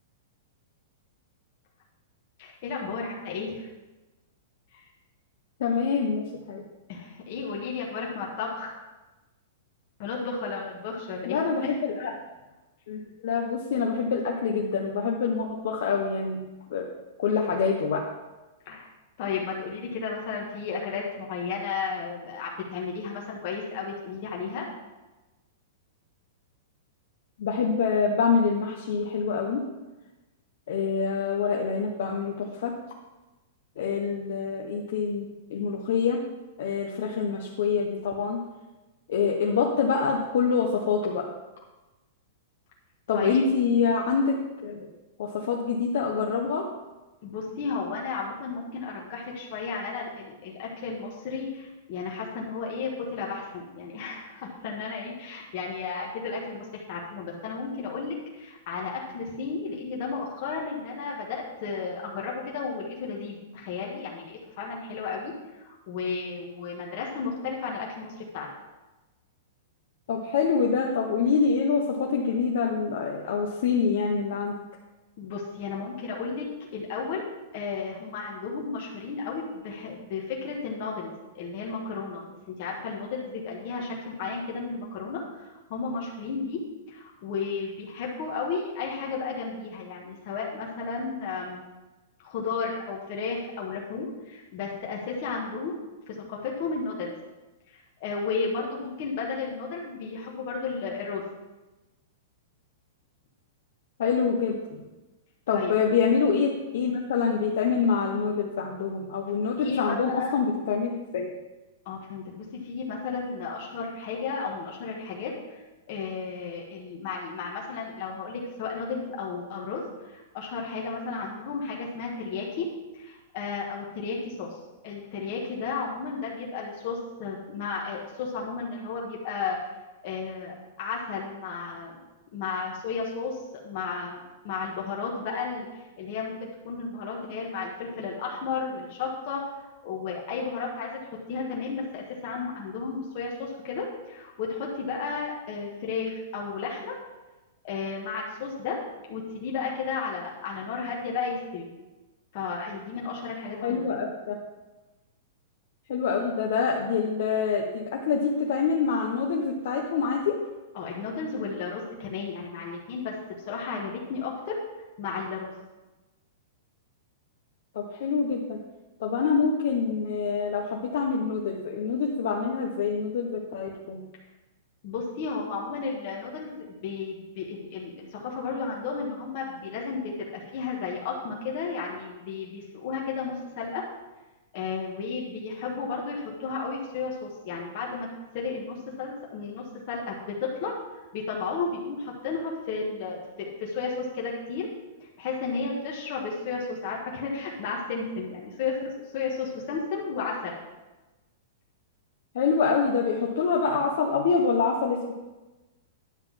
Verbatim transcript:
ايه الاخبار؟ عامله ايه؟ تمام ماشي الحال. ايه، قولي لي اخبارك مع الطبخ. بنطبخ ولا ما بنطبخش ولا لا ايه؟ انا بحب الاكل. لا بصي انا بحب الاكل جدا، بحب المطبخ قوي يعني كل حاجاته بقى. طيب ما تقولي لي كده، مثلا في اكلات معينه بتعمليها مثلا كويس قوي تقولي لي عليها. بحب بعمل المحشي حلو قوي. آه، ورق العنب بعمله تحفة. ال- ايه تاني؟ الملوخية. آه، الفراخ المشوية دي طبعا. آه، البط بقى بكل وصفاته بقى. طب طيب انتي عندك وصفات جديدة اجربها؟ بصي، هو انا عموما ممكن ارجح لك شويه عن انا ال- ال- الاكل المصري. يعني حاسه ان هو ايه، قتل بحثا يعني حاسه ان انا ايه، يعني اكيد الاكل المصري احنا عارفينه، بس انا ممكن اقول لك على اكل صيني، لان ده مؤخرا ان انا بدات اجربه كده ولقيته لذيذ، تخيلي يعني لقيته فعلا حلو قوي و... ومدرسه مختلفه عن الاكل المصري بتاعنا. طب حلو ده. طب قوليلي ايه الوصفات الجديدة ال- او الصيني يعني اللي عندك؟ بصي انا ممكن اقول لك الاول، آه هم عندهم مشهورين قوي بح- بفكره النودلز اللي هي المكرونه، بس انت عارفه النودلز بيبقى ليها شكل معين كده من المكرونه. هم مشهورين بيه، وبيحبوا قوي اي حاجه بقى جنبيها، يعني سواء مثلا آم، خضار او فراخ او لحوم، بس اساسي عندهم في ثقافتهم النودلز. آه وبرضو ممكن بدل النودلز بيحبوا برضو ال- الرز. حلو جدا. طب طيب بيعملوا ايه ايه مثلا بيتعمل مع النودلز عندهم، او النودلز في عندهم مثلا، اصلا بتتعمل ازاي؟ اه فهمتك، بصي في مثلا اشهر حاجه او من اشهر الحاجات، آه ال- مع ال- مع مثلا لو هقول لك سواء نودلز او او رز، اشهر حاجه مثلا عندهم حاجه اسمها ترياكي، آه او الترياكي صوص. الترياكي ده عموما ده بيبقى الصوص مع آه، الصوص عموما اللي هو بيبقى آه عسل مع مع صويا صوص مع مع البهارات بقى ال- اللي هي ممكن تكون البهارات اللي هي مع الفلفل الاحمر والشطه، واي بهارات عايزه تحطيها تمام، بس اساسي عن عندهم الصويا صوص وكده. وتحطي بقى آه، فراخ او لحمه آه، مع الصوص ده، وتسيبيه بقى كده على على نار هاديه بقى يستوي. فدي من اشهر الحاجات حلو عندهم. قوي ده. حلو قوي ده ده دي, ال- دي الاكله دي بتتعمل مع النودلز بتاعتهم عادي؟ اه النودلز والرز كمان يعني مع الاتنين، بس بصراحه عجبتني اكتر مع الرز. طب حلو جدا. طب انا ممكن آه، لو حبيت اعمل نودلز، النودلز بعملها ازاي النودلز بتاعتكم؟ بصي هم عموما النودلز بي بي ال- الثقافه برضو عندهم ان هم بي لازم بتبقى فيها زي قطمه كده، يعني بي بيسلقوها كده نص سلقه. آه وبيحبوا برضو يحطوها قوي في صويا صوص، يعني بعد ما تتسلق النص سلسة النص سلقة بتطلع، بيطلعوها بيقوموا حاطينها في ال... في, في صويا صوص كده كتير، بحيث ان هي تشرب الصويا صوص، عارفة كده مع السمسم، يعني صويا صوص صويا صوص وسمسم وعسل. حلو قوي ده. بيحطوا لها بقى عسل ابيض ولا عسل اسود؟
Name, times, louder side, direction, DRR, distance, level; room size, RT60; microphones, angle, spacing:
voice 1, 2.4-3.7 4.7-4.8 6.9-8.7 10.0-11.7 18.6-18.9 19.2-24.7 43.1-43.4 47.2-65.3 65.6-68.5 75.2-77.2 77.5-86.6 86.9-91.6 92.2-95.8 96.1-97.1 97.7-101.2 105.5-105.7 109.6-110.4 111.8-115.6 115.9-122.7 122.9-124.6 124.8-129.6 130.0-132.0 132.3-136.3 136.6-139.4 139.8-141.0 141.3-146.9 147.6-148.8 149.1-151.7 152.3-153.8 160.7-163.2 163.5-164.6 165.0-165.5 174.8-183.8 184.5-190.8 191.1-194.7 195.2-200.6, left 5 dB, 40° left, -3 dB, 1.5 m, -33 dB
voice 2, 5.6-6.6 11.2-12.1 12.9-16.4 16.7-16.9 17.2-18.0 27.4-29.6 30.7-32.7 33.8-36.2 36.6-38.4 39.1-41.2 43.1-44.9 45.2-46.6 70.1-74.5 104.0-104.8 105.5-111.3 153.6-154.4 155.9-160.4 167.7-168.6 169.0-174.0 202.3-205.1, left 5 dB, 60° left, 0 dB, 1.0 m, -26 dB
10.5 x 4.0 x 7.5 m, 1.1 s
supercardioid pair, 170°, 0 cm